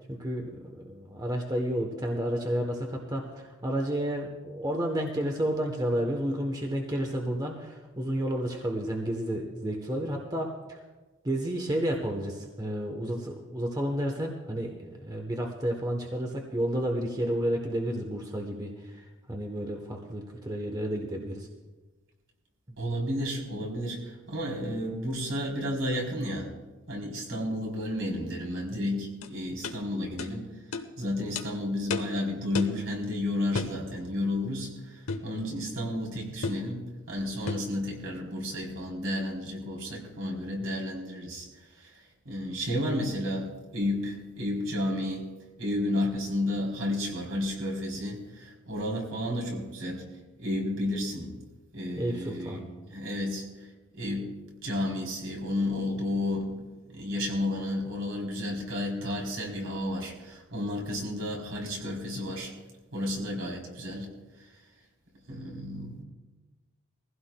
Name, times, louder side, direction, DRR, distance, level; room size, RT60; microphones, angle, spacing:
voice 1, 0.1-10.8 11.2-21.5 22.7-22.8 52.0-52.6, right 1 dB, 20° right, 2 dB, 0.9 m, -31 dB
voice 2, 22.8-26.5 26.9-30.5 31.0-35.0 35.2-41.5 41.8-45.3 45.6-50.0 50.4-51.3 51.7-53.4 53.9-56.6 56.9-62.5 62.9-64.2 65.3-66.0, left 1 dB, 70° right, -1 dB, 3.4 m, -32 dB
Metal Ammo Box, 29.2-29.3 29.6-29.8 30.2-30.3 30.7-30.9 31.4-31.5 31.9-32.1 32.5-32.8 33.5-33.8 35.1-35.3 36.4-36.7 37.5-37.7, left 3 dB, 75° left, 1.0 m, -32 dB
21.5 x 15.5 x 2.2 m, 1.2 s
head